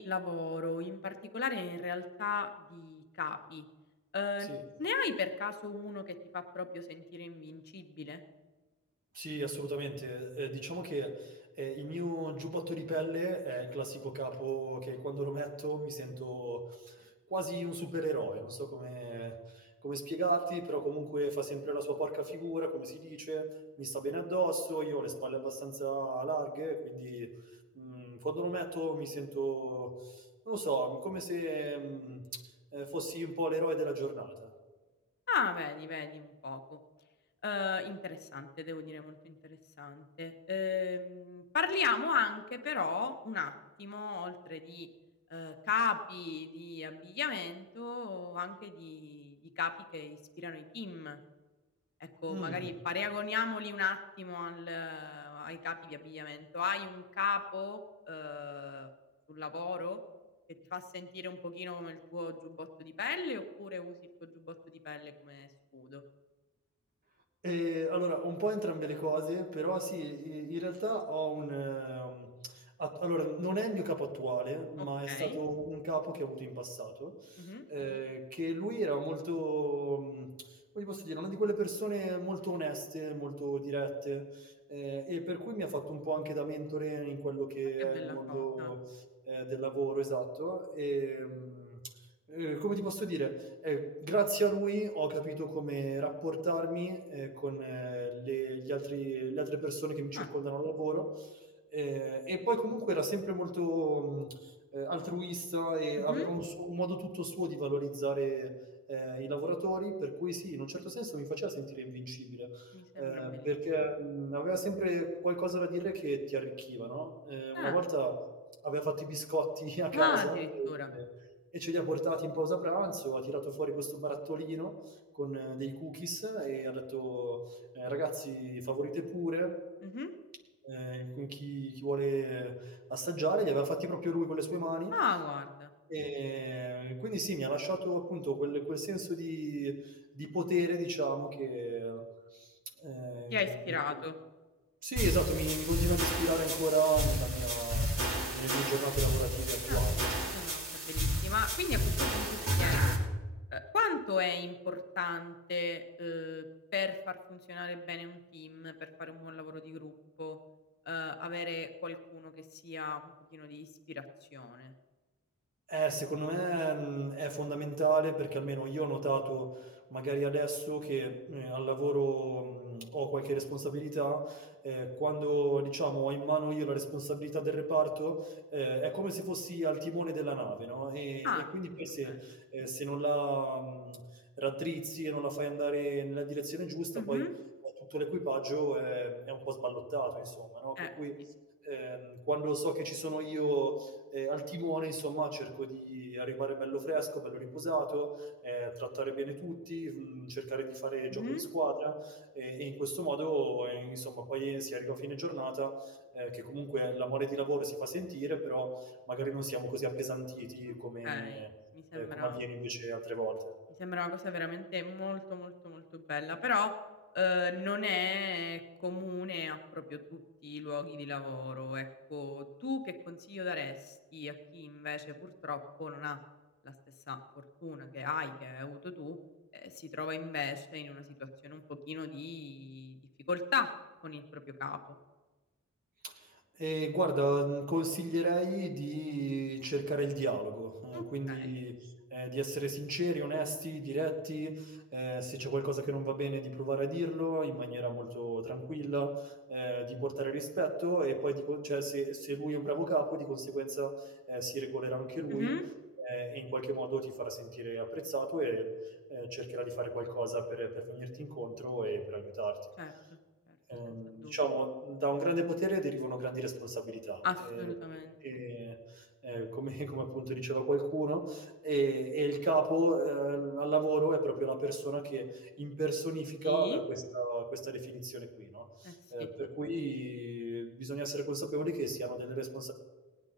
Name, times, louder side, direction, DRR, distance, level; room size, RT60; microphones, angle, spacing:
voice 1, 0.0-3.6 4.1-4.5 4.8-6.0 6.3-8.2 35.3-36.8 37.4-43.5 43.8-44.9 45.3-51.2 52.2-57.8 58.1-58.9 59.3-60.0 60.7-65.5 65.7-66.0 75.1-75.4 77.4-77.7 87.8-88.7 100.1-100.3 106.0-106.3 112.7-113.5 117.5-117.8 119.9-120.9 129.8-130.1 134.9-135.7 143.3-144.2 149.7-149.8 150.3-152.9 153.5-156.5 156.7-159.9 160.2-160.4 160.9-162.3 162.6-164.0 164.3-164.7 181.2-181.5 182.0-182.2 186.9-187.3 190.8-190.9 201.1-201.4 211.0-211.5 211.7-212.4 213.8-216.7 217.1-221.8 222.1-226.2 226.6-226.7 227.1-227.2 227.6-229.2 229.5-233.0 233.3-233.7 234.0-234.8 240.9-241.5 255.3-255.6 262.8-262.9 263.9-264.4 267.2-268.2 276.4-276.8 278.8-279.3, left 5 dB, 45° left, 7 dB, 0.8 m, -36 dB
voice 2, 9.1-16.6 17.3-19.3 19.8-23.5 23.8-27.3 27.7-29.9 30.5-32.4 32.7-34.5 52.3-52.7 67.4-72.3 72.8-80.3 80.7-88.8 89.3-91.8 92.3-93.3 93.6-101.3 101.7-104.3 104.7-108.5 108.9-112.6 112.9-118.1 118.6-121.1 121.5-124.7 125.1-127.4 127.7-129.6 130.6-134.9 135.9-139.7 140.1-142.0 142.8-143.5 143.9-144.0 144.8-147.9 148.3-150.0 165.7-184.0 184.4-187.2 187.6-191.1 191.6-198.2 198.4-205.7 206.1-208.7 209.1-211.5 211.9-213.4 236.0-236.1 236.6-241.8 242.1-253.9 254.3-255.5 256.0-258.6 259.1-262.6 263.7-267.7 268.2-282.7, right 2 dB, 40° right, 4 dB, 1.4 m, -34 dB
sound 1, 145.0-153.0, equal, 85° right, 2.9 m, -32 dB
18.5 x 9.6 x 4.0 m, 1.2 s
head